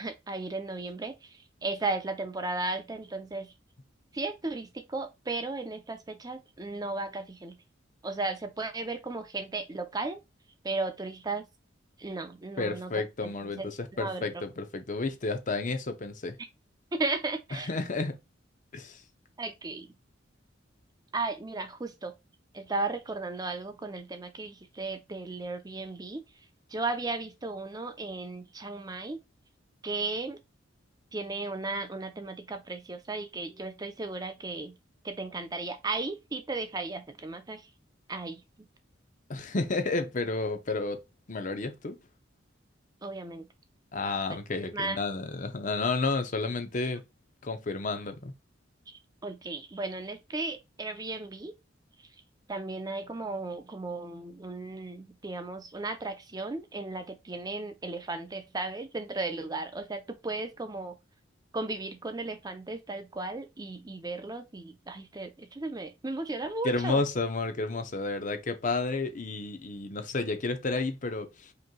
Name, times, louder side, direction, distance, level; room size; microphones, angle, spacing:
voice 1, 0.0-3.5 4.1-7.6 8.0-10.2 10.6-11.5 12.0-12.9 13.2-13.3 13.6-13.7 14.0-14.2 16.9-17.7 19.4-19.9 21.1-22.1 22.5-26.2 26.7-29.2 29.8-30.4 31.1-34.7 35.0-37.6 38.1-38.4 43.0-43.5 44.3-45.0 48.9-51.5 52.5-61.0 61.5-67.0, right 3 dB, 20° right, 0.5 m, -35 dB
voice 2, 12.6-16.4 17.5-18.2 18.7-19.0 39.3-41.0 41.3-42.0 43.9-47.0 47.4-48.3 66.6-71.5, left 3 dB, 40° left, 0.7 m, -31 dB
5.2 x 3.0 x 2.2 m
head